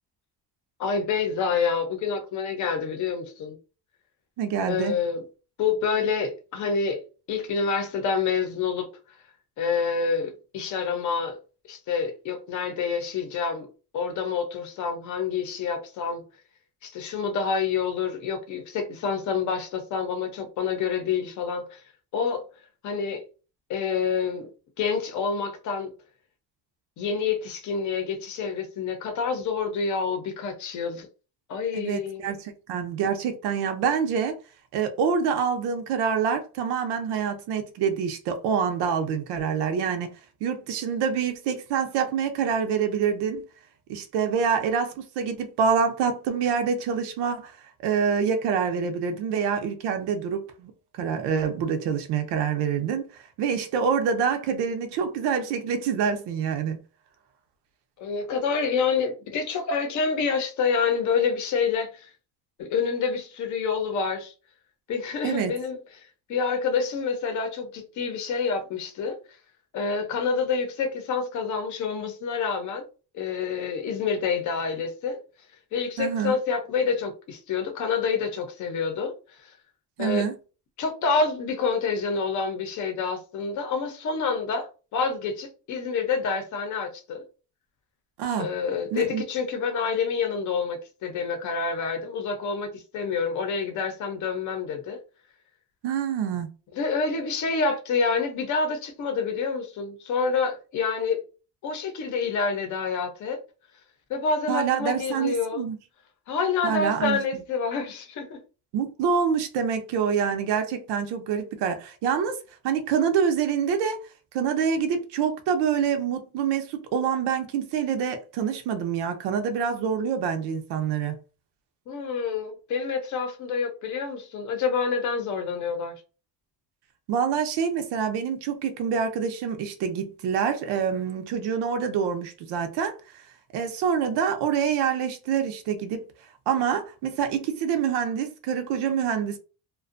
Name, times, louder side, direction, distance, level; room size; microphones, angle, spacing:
voice 1, 0.8-3.6 4.7-5.2 5.6-7.0 7.3-8.9 9.6-11.4 11.7-13.7 13.9-16.2 16.8-21.8 22.1-22.4 22.8-23.2 23.7-24.5 24.8-25.9 27.0-31.1 31.5-32.3 58.0-62.1 62.6-64.3 64.9-69.2 69.7-72.8 73.1-75.2 75.7-79.1 79.4-79.5 80.0-80.3 80.8-87.2 88.4-95.0 96.8-101.2 101.6-103.4 104.1-105.6 106.3-108.4 121.9-126.0, left 5 dB, 50° left, 0.7 m, -27 dB
voice 2, 4.4-4.9 31.7-34.4 34.7-40.1 40.4-43.5 43.9-47.6 47.8-56.8 65.2-65.6 76.0-76.4 80.0-80.3 88.2-88.5 88.9-89.2 95.8-96.5 104.5-105.8 106.6-107.4 108.7-112.4 112.6-114.0 114.3-121.1 127.1-133.2 133.5-136.0 136.5-139.4, right 7 dB, 85° right, 0.7 m, -26 dB
2.5 x 2.2 x 2.5 m
cardioid pair, 180°, 40 cm